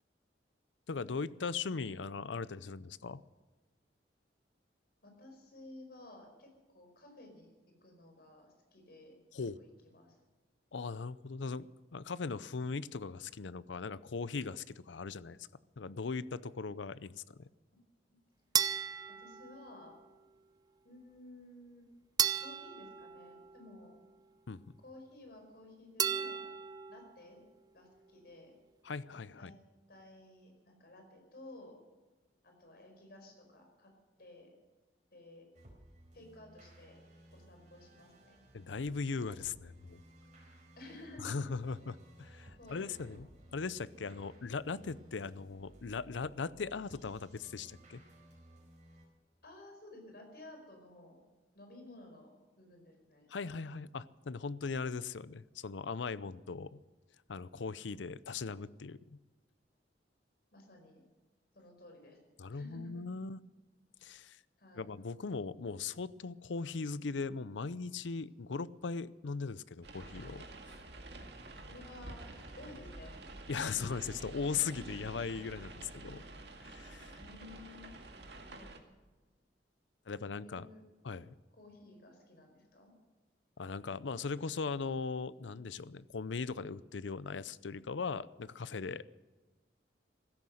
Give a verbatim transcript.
とか、どういった趣味、あの、あられたりするんですか？私は結構カフェに行くのが好きでほう。よく行きます。ああ、なるほど。だからそのカフェの雰囲気とかが好きなのか、なんかコーヒーが好きとかあるじゃないですか。なんかどういったところがいいですかね。私は、うーん、コーヒーですかね。でも、うんうん。コーヒーはコーヒーでも、ラテが好きで、はいはいはい。だいたいなんかラテと、あとは焼き菓子とか買って、で、テイクアウトしてお散歩しますね。だいぶ優雅ですね、もう。あそうれですよね。なんですよ。あれでしたっけあの、ラ、ラテってあの、ラ、ラ、ラテアートとはまた別でしたっけ？ああ、そうです。ラテアートの飲み物の部分ですね。はいはいはい。あ、なんで本当にあれですよね。その甘いもんと、あの、コーヒーでたしなむっていう。まさにその通りです。なるほどな。はい。まあ僕ももう相当コーヒー好きで、もう毎日ご、ろっぱい飲んでるんですけど、コーヒーを。うわー、多いですね。いや、そうなんですよ。ちょっと多すぎてやばいぐらいなんですけど。うーん、すごい。例えばなんか、どういうはい。コーヒーが好きなんですか？あ、なんか、まあ、それこそ、あの、なんでしょうね。コンビニとかで売ってるようなやつというよりかは、なんかカフェで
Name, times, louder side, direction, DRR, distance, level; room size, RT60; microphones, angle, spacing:
voice 1, 0.9-3.2 9.3-9.6 10.7-15.5 15.8-17.5 24.5-24.8 28.8-29.5 38.5-40.0 41.2-43.3 43.5-48.0 53.3-56.8 57.3-59.2 62.4-63.4 64.0-64.4 64.7-70.4 73.5-76.2 76.6-77.2 78.5-78.6 80.1-80.7 81.0-81.4 83.6-89.2, left 4 dB, 90° left, 18 dB, 0.6 m, -39 dB
voice 2, 5.0-7.5 7.8-10.2 17.7-17.8 19.1-19.9 20.8-21.9 22.3-24.0 24.8-26.4 26.9-27.4 27.7-28.5 29.4-29.6 29.9-31.8 32.4-33.9 34.2-34.5 35.1-35.5 36.1-37.0 37.3-38.4 40.8-41.4 42.6-43.2 49.4-51.2 51.5-53.3 60.5-61.0 61.5-62.2 62.5-63.0 64.6-64.9 71.7-72.2 72.6-73.1 73.5-74.0 77.1-77.9 78.4-78.7 80.2-80.8 81.5-82.9, left 2 dB, 60° left, 3 dB, 5.0 m, -54 dB
sound 1, 18.5-20.0 22.2-24.0 26.0-27.1, right 7 dB, 20° right, 0.6 m, -35 dB
sound 2, 35.5-49.0, right 1 dB, 40° right, 4.7 m, -58 dB
Inside a car in the rain, 69.8-78.8, right 2 dB, 65° right, 2.1 m, -49 dB
15.5 x 13.5 x 6.4 m, 1.3 s
head